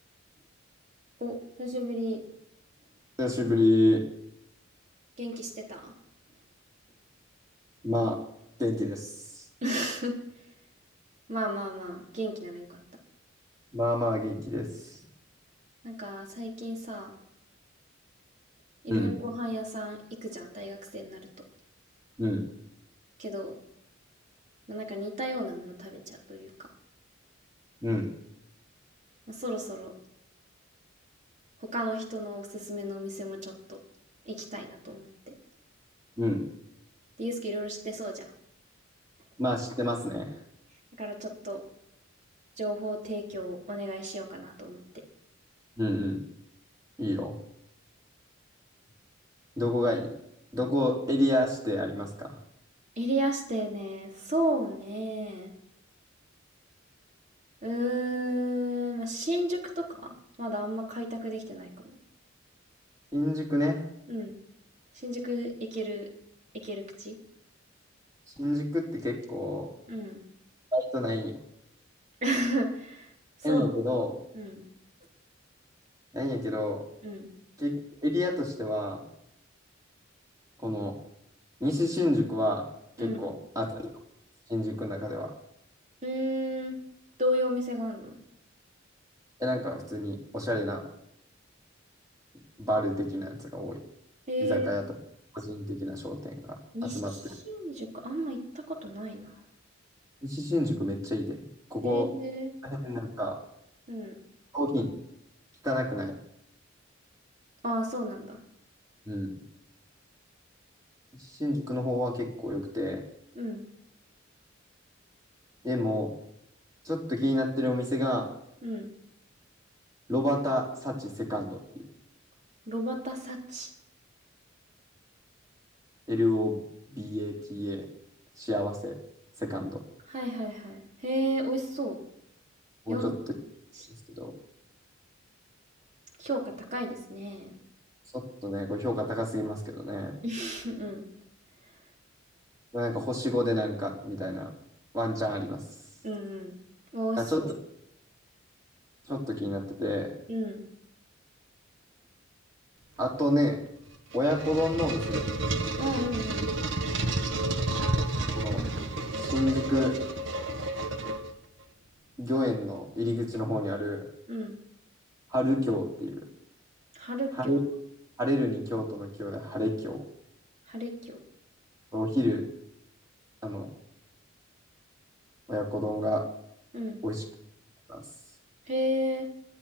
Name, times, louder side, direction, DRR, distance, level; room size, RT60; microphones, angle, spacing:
voice 1, 1.2-2.2 5.2-5.9 9.6-10.2 11.3-12.8 15.8-17.1 18.8-21.2 23.2-23.5 24.7-26.7 29.3-29.9 31.6-33.8 34.3-35.3 37.2-38.3 41.0-41.6 42.6-44.8 53.0-55.5 57.6-61.7 64.1-64.3 64.9-66.1 66.5-67.2 69.9-70.2 72.2-73.1 73.4-73.7 74.3-74.6 77.0-77.3 83.0-83.2 86.0-86.8 87.2-88.2 94.3-94.7 96.7-99.4 101.8-102.5 103.9-104.2 107.6-108.4 113.3-113.7 118.6-118.9 122.7-123.7 130.1-132.0 132.9-133.1 133.8-133.9 136.2-137.5 140.2-141.1 146.0-146.5 146.9-147.5 150.3-150.6 155.8-156.5 164.3-164.6 166.9-167.5 170.7-171.2 176.7-177.0 178.7-179.2, equal, 35° right, 0 dB, 4.0 m, -33 dB
voice 2, 3.2-4.0 7.8-8.2 8.6-9.5 13.7-15.0 18.9-19.1 22.2-22.4 27.8-28.1 36.2-36.4 39.4-40.4 45.8-46.2 47.0-47.3 49.6-50.1 50.5-52.3 63.1-63.8 68.4-69.7 70.7-71.3 73.4-74.2 76.1-76.8 77.6-77.7 78.0-79.0 80.6-80.9 81.6-82.7 83.0-83.9 84.5-85.3 89.4-90.8 92.6-93.8 94.4-94.8 95.3-96.5 96.9-97.1 100.2-101.4 101.7-102.1 102.6-103.4 104.5-104.9 105.6-106.1 109.1-109.3 111.2-113.0 115.6-116.1 116.8-118.3 120.1-121.8 126.1-126.6 126.9-127.9 128.4-129.0 129.4-129.8 132.9-133.1 134.2-134.3 138.1-140.1 142.7-144.5 144.9-145.6 147.2-147.5 149.1-150.1 153.0-153.6 154.1-155.3 158.3-158.6 159.2-160.0 162.2-164.1 165.3-166.2 167.4-167.6 168.2-170.0 171.9-172.5 173.4-173.7 175.5-176.3 177.0-177.2 177.9-178.0, left 1 dB, 15° right, -1 dB, 3.9 m, -29 dB
sound 1, 153.9-161.6, right 2 dB, 65° right, 1.6 m, -31 dB
20.5 x 14.0 x 4.6 m, 0.75 s
head